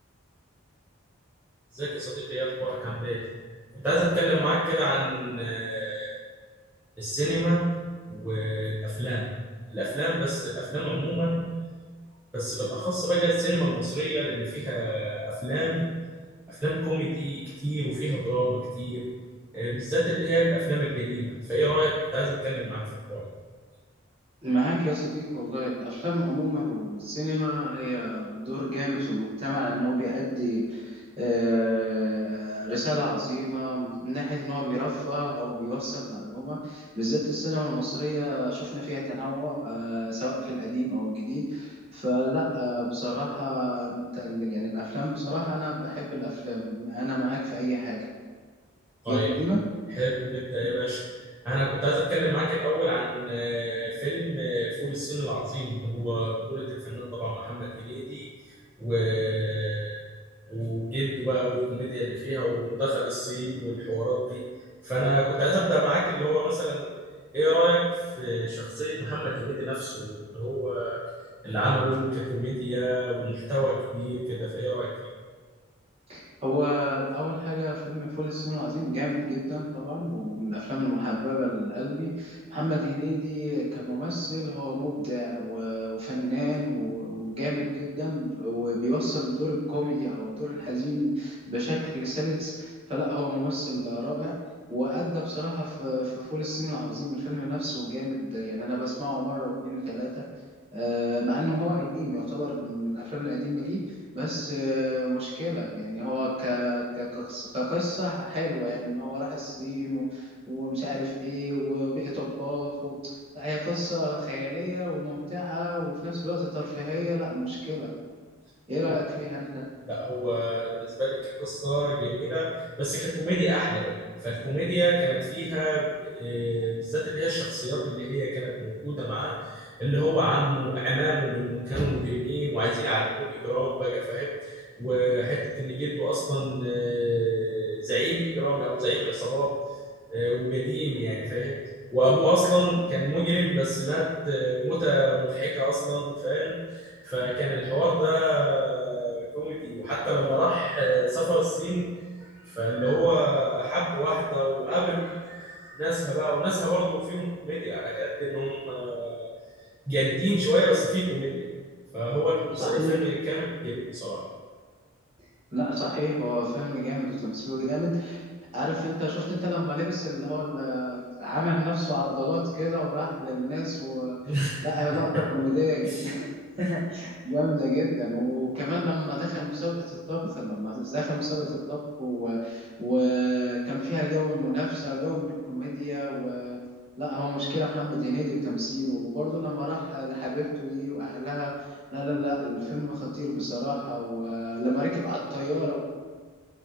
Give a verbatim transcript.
ازيك يا صديقي؟ ايه اخبارك؟ عامل ايه؟ كنت عايز اتكلم معاك كده عن آه، السينما والافلام. الافلام بس الافلام عموما، بس بالاخص بقى السينما المصريه لان فيها افلام افلام كوميدي كتير وفيها دراما كتير. آه، بالذات اللي هي الافلام الجديده. فايه رايك؟ كنت عايز اتكلم معاك في الحوار ده. معاك يا صديقي، والله الأفلام عموما والسينما هي دور جامد في المجتمع، لأنه بيأدي آه، رسالة عظيمة من ناحية إن هو بيرفه أو بيوصل معلومة. بالذات السينما المصرية شفنا فيها تنوع، آه، سواء في القديم أو الجديد. فلا آه، بصراحة أنت يعني الأفلام، بصراحة أنا بحب الأفلام، أنا معاك في أي حاجة. يلا طيب، بينا. حلو جدا يا باشا. انا كنت عايز اتكلم معاك الاول عن آه، فيلم آه، فول الصين العظيم، اللي هو بطولة الفنان طبعا محمد هنيدي و وجده بقى، والكوميديا اللي فيها ودخل الصين والحوارات دي. فانا كنت عايز ابدا معاك اللي هو مثلا ايه رايك في شخصية محمد هنيدي نفسه، اللي هو اللي عمله ككوميديا ومحتوى كبير كده؟ فايه رايك فيه؟ هو أول حاجة فيلم فول الصين العظيم جامد جدا طبعا، ومن الأفلام المحببة لقلبي. محمد هنيدي كممثل هو مبدع و- وفنان و- وجامد جدا، وبيوصل الدور الكوميدي أو الدور الحزين بشكل سلس. فلا هو ممثل رائع، وأدى بصراحة في في فول الصين العظيم. الفيلم نفسه جامد، يعني أنا بسمعه مرة واتنين وتلاتة. آه، مع إنه هو قديم، يعتبر من الأفلام القديمة دي. بس آه، مشكلة يعني هو ك... ك- كقص- كقصة حلوة، يعني إن هو راح الصين و... ومش عارف إيه وبقي طباخ و... هي قصة خيالية وممتعة وفي نفس الوقت ترفيهية. لا مشكلة. إيه رأيك فيها أنت؟ لا، هو بالنسبة لي كقصة جميلة، بس ككوميديا أحلى بقى. فالكوميديا كانت فيها آه، بالذات اللي هي الشخصيات اللي هي كانت موجودة معاه، اللي هو عمه عمامه اللي كانوا مجرمين وعايزين يعلموه الإجرام بقى، فاهم؟ وحتة إن جده أصلا آه، زعيم إجرامي أو زعيم عصابات آه، وجريم، يعني فاهم؟ وأبوه أصلا كان مجرم بس مات آه، موتة مضحكة أصلا، فاهم؟ فكان الحوار ده كوميدي. وحتى لما راح سافر الصين، فاللي هو حب واحدة وقابل ناسها بقى، وناسها برضه فيهم كوميديا على قد ان هم جادين شوية، بس فيه كوميديا. فهو بالنسبة لي صحيح. فيلم كامل جميل بصراحة. لا صحيح، هو فيلم جامد وتمثيله جامد. عارف انت، شفت انت لما لبس اللي هو ال- عمل نفسه عضلات كده وراح للناس و... لا هي لقطة كوميدية جامدة جدا. وكمان لما دخل مسابقة الطبخ، لما دخل مسابقة الطبخ و... وكان فيها جو المنافسة، جو من الكوميديا و... لا هو مشكلة محمد هنيدي وتمثيله. وبرضه لما راح لحبيبته دي وقال لها لا لا لا، الفيلم خطير بصراحة. ولما ركب على الطيارة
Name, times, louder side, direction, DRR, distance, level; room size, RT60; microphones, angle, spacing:
voice 1, 1.7-3.2 3.7-6.2 7.0-7.7 8.1-9.3 9.7-11.4 12.3-15.9 16.5-19.0 19.5-22.8 23.1-23.3 49.0-49.3 49.9-58.3 58.8-60.0 60.5-64.4 64.8-66.9 67.3-71.0 71.4-74.9 119.9-123.9 124.2-139.6 140.1-141.6 141.9-151.9 152.2-159.3 159.9-161.5 161.9-164.2 174.3-174.6 175.9-176.0 176.6-176.7, right 1 dB, 10° right, -11 dB, 0.5 m, -27 dB
voice 2, 24.4-48.0 49.1-49.6 76.1-94.3 94.7-100.2 100.7-103.8 104.1-112.9 113.3-117.9 118.7-119.6 162.5-162.9 165.5-168.2 168.5-176.3 176.6-186.6 187.0-195.8, equal, 30° right, -6 dB, 0.9 m, -30 dB
4.8 x 2.8 x 2.6 m, 1.5 s
head